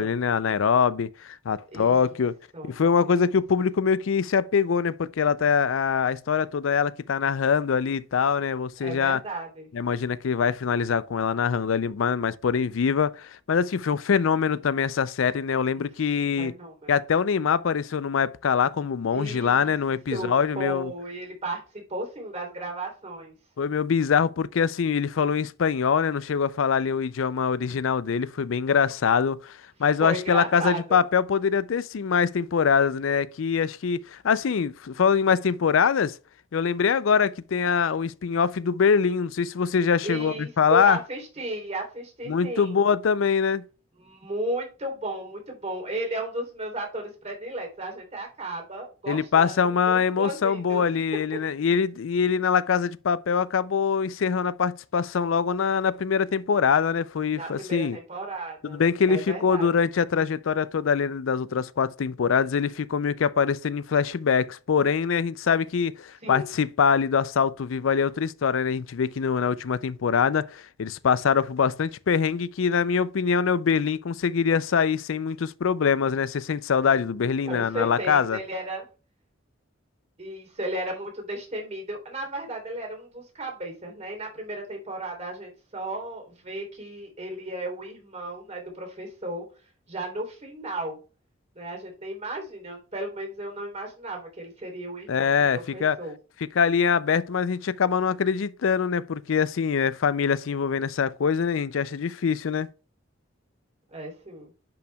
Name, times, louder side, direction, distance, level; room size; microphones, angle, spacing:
voice 1, 0.0-2.3 2.6-9.2 9.7-16.5 16.9-20.9 23.6-36.2 36.5-41.0 42.3-43.6 49.1-58.0 58.6-78.4 95.1-96.0 96.4-102.7, left 6 dB, 85° left, 0.4 m, -24 dB
voice 2, 1.7-2.1 2.5-2.7 3.1-3.2 8.8-9.7 15.7-15.9 16.4-16.9 19.1-19.7 20.1-23.3 30.0-31.0 40.0-42.9 44.0-50.8 51.3-51.4 57.3-59.8 66.2-66.5 77.4-78.9 80.2-89.4 89.9-91.0 91.5-96.1 103.9-104.5, right 1 dB, 35° right, 3.3 m, -34 dB
10.5 x 5.7 x 2.3 m
head